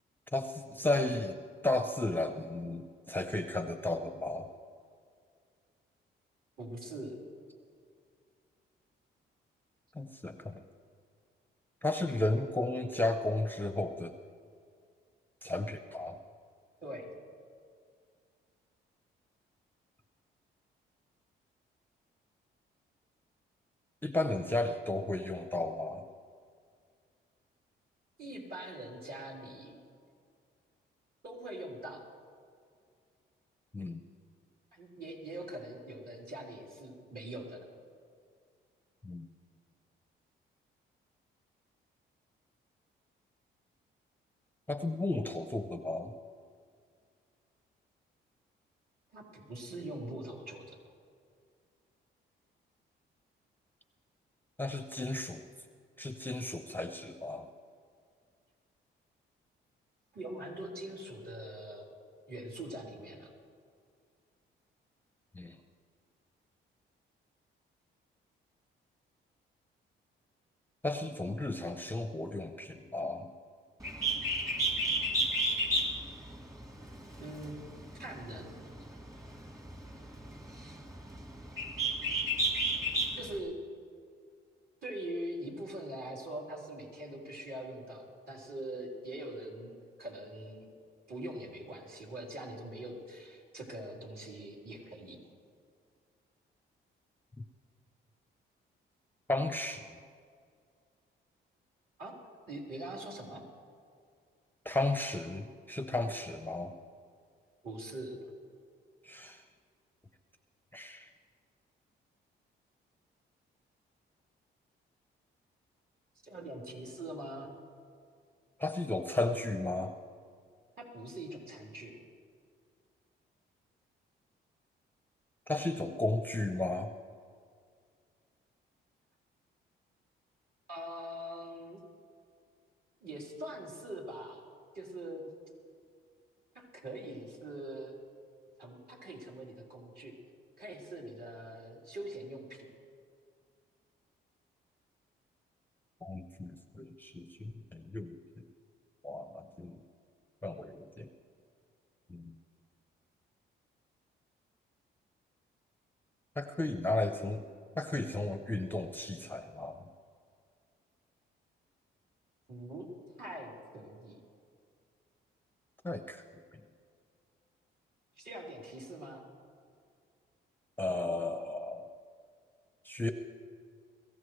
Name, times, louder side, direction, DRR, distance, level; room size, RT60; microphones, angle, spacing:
voice 1, 0.3-1.4 1.6-4.5 9.9-10.6 11.8-14.1 15.4-16.2 24.0-26.0 33.7-34.0 39.0-39.3 44.7-46.1 54.6-55.4 56.0-57.5 65.3-65.6 70.8-73.3 99.3-100.0 104.6-106.8 109.0-109.4 110.7-111.1 118.6-120.0 125.5-126.9 146.0-148.4 149.0-149.8 150.4-151.1 152.1-152.3 156.4-157.4 157.7-159.9 165.8-166.2 166.5-166.6 170.8-171.9 172.8-173.1, left 2 dB, 10° left, 7 dB, 0.7 m, -34 dB
voice 2, 6.6-7.2 16.8-17.1 28.2-29.8 31.2-32.0 34.7-37.7 49.1-50.8 60.1-61.9 62.3-63.3 77.2-77.7 77.9-78.5 83.2-83.5 84.8-89.7 90.0-90.7 91.1-95.2 102.0-102.1 102.5-103.4 107.6-108.3 116.2-117.5 120.8-122.0 130.7-131.8 133.0-134.4 134.7-135.3 136.5-137.9 138.6-140.2 140.6-142.7 162.5-162.9 163.2-164.2 168.2-169.2, right 1 dB, 50° right, -2 dB, 3.8 m, -43 dB
Bird, 73.8-83.4, right 1 dB, 15° right, 1.6 m, -33 dB
22.5 x 14.5 x 3.3 m, 2.2 s
cardioid pair, 90°, 20 cm